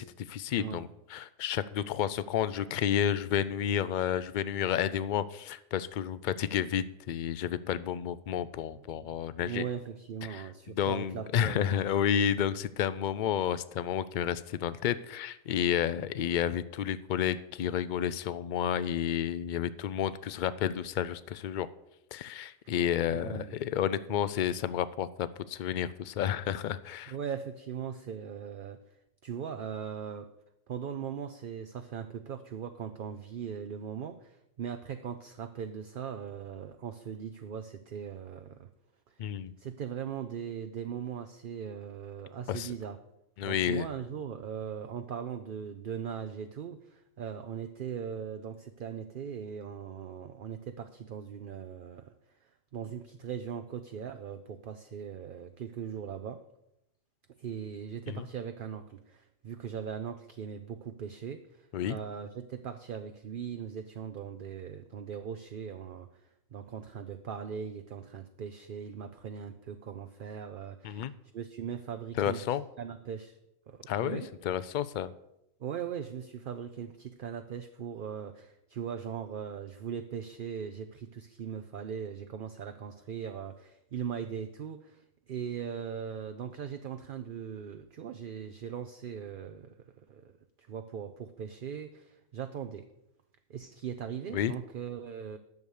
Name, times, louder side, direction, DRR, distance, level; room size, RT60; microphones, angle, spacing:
voice 1, 0.0-9.6 10.2-21.7 22.1-27.1 39.2-39.5 42.5-42.7 43.4-43.9 58.1-58.2 61.7-62.0 70.8-71.1 72.2-72.6 73.9-75.1 94.3-94.5, left 9 dB, 70° left, 15 dB, 0.4 m, -31 dB
voice 2, 0.5-0.9 9.0-9.2 9.4-12.0 23.1-23.5 24.1-24.6 27.1-28.8 29.2-30.3 30.7-38.7 39.1-39.3 39.6-43.0 43.4-52.1 52.4-56.4 57.4-66.1 66.5-72.4 72.8-73.4 73.7-74.3 75.6-89.8 90.1-90.3 90.6-92.9 93.5-95.4, right 8 dB, 55° right, 8 dB, 0.6 m, -39 dB
11.0 x 6.9 x 6.5 m, 0.83 s
omnidirectional pair, 1.3 m